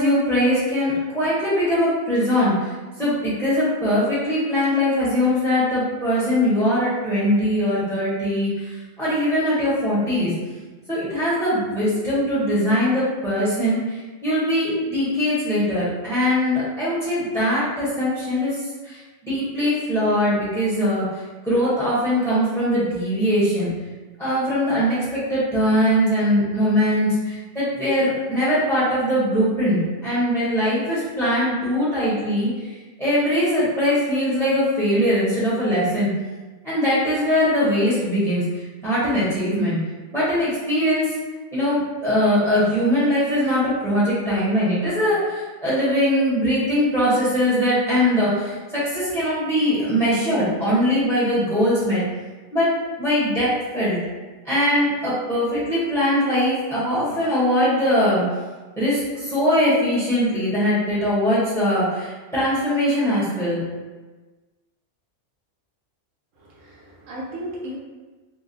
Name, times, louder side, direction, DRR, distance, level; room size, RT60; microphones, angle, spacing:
voice 1, 0.0-2.7 3.0-10.3 10.9-23.7 24.2-36.1 36.6-38.4 38.8-39.8 40.1-41.1 41.5-52.0 52.5-52.7 53.0-54.0 54.4-58.2 58.8-63.6, equal, 5° left, -11 dB, 0.8 m, -21 dB
voice 2, 66.4-67.8, equal, 90° right, -3 dB, 1.1 m, -35 dB
2.8 x 2.0 x 3.9 m, 1.3 s
omnidirectional pair, 1.3 m